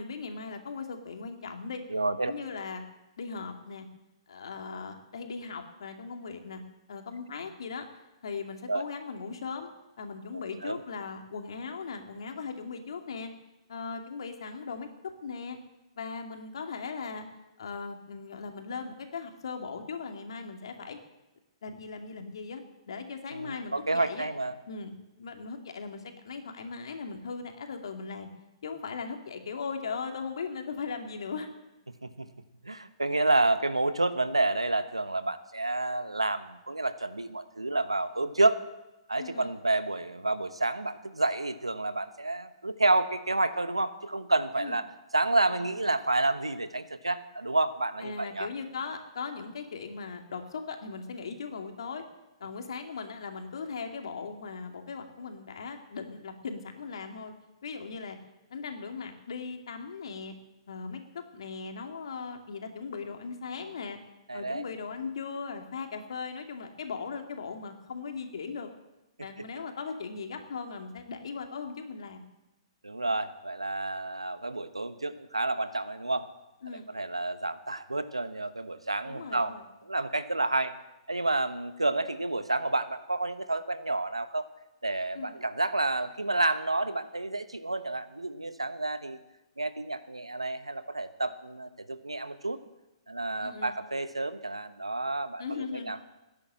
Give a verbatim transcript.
biết ngày mai là có một cái sự kiện quan trọng đi, Rồi, thế giống như là đi họp nè, ờ, đi đi học là trong công việc nè, ờ, công tác gì đó, thì mình sẽ cố Rồi. gắng mình ngủ sớm và mình chuẩn bị Sớm. trước là quần áo nè, quần áo có thể chuẩn bị trước nè, ờ, chuẩn bị sẵn đồ makeup nè, và mình có thể là, ờ, ừm, gọi là, mình lên một cái kế hoạch sơ bộ trước là ngày mai mình sẽ phải làm gì, làm gì, làm gì á, để cho sáng mai Ừm, mình có thức kế hoạch dậy á hay mà. ừm, mình thức dậy là mình sẽ cảm thấy thoải mái nè, mình thư thả từ từ mình làm, chứ hông phải là thức dậy, kiểu, ôi trời ơi, tôi hông biết hôm nay tôi phải làm gì nữa. Có nghĩa là cái mấu chốt vấn đề ở đây là thường là bạn sẽ làm có nghĩa là chuẩn bị mọi thứ là vào tối hôm trước. Đấy, chứ còn Ừm. về buổi vào buổi sáng bạn thức dậy thì thường là bạn sẽ cứ theo cái kế hoạch thôi, đúng không? Chứ không cần phải Ừm. là sáng ra mới nghĩ là phải làm gì để tránh stress, đúng không? Bạn là như vậy À, nhỉ? kiểu như, có có những cái chuyện mà đột xuất á thì mình sẽ nghĩ trước vào buổi tối, còn buổi sáng của mình á là mình cứ theo cái bộ mà bộ kế hoạch của mình đã định lập trình sẵn mình làm thôi. Ví dụ như là đánh răng rửa mặt, đi tắm nè, ờ, makeup nè, nấu, ơ, gì ta, chuẩn bị đồ ăn sáng nè, Hay rồi chuẩn bị đấy. đồ ăn trưa, rồi pha cà phê, nói chung là cái bộ đó là cái bộ mà không có di chuyển được, mà mà nếu mà có cái chuyện gì gấp hơn là mình sẽ đẩy qua tối hôm trước mình làm. Đúng rồi, vậy là cái buổi tối hôm trước cũng khá là quan trọng đấy, đúng không? À, để có Ừm. thể là giảm tải bớt cho nh cái buổi sáng Đúng hôm rồi, đúng sau, rồi. cũng là một cách rất là hay. Thế nhưng mà thường ấy thì cái buổi sáng của bạn, bạn có có những cái thói quen nhỏ nào không? Để bạn Ừm. cảm giác là khi mà làm nó thì bạn thấy dễ chịu hơn chẳng hạn, ví dụ như sáng ra thì nghe tí nhạc nhẹ này, hay là có thể tập, ừm, thể dục nhẹ một chút, hay là Ừm, pha ừm. cà phê sớm chẳng hạn, đó, bạn có thử cách nào?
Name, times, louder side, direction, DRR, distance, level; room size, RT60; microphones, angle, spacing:
voice 1, 0.0-1.8 2.2-2.8 3.2-3.9 4.3-6.6 6.9-7.8 8.2-9.7 10.0-13.3 13.7-15.6 16.0-17.3 17.6-21.0 21.6-24.3 24.7-28.3 28.6-31.5 39.2-39.5 44.6-44.8 45.5-45.9 48.0-52.0 52.4-57.3 57.6-58.2 58.5-60.3 60.7-64.0 64.3-68.7 69.2-72.3 76.6-76.9 79.0-79.6 85.1-85.3 93.4-93.7 95.4-95.9, left 5 dB, 65° left, 4 dB, 2.4 m, -38 dB
voice 2, 1.9-2.3 8.7-8.8 10.3-10.8 23.3-24.5 32.0-32.3 32.6-38.6 39.1-44.9 45.1-48.5 64.3-64.6 69.4-69.5 72.8-76.2 76.7-79.5 79.8-80.7 81.1-84.5 84.8-89.2 89.6-92.6 93.1-96.0, right 2 dB, 90° right, 11 dB, 1.2 m, -29 dB
18.0 x 10.5 x 7.6 m, 0.97 s
figure-of-eight pair, 115°, 3 cm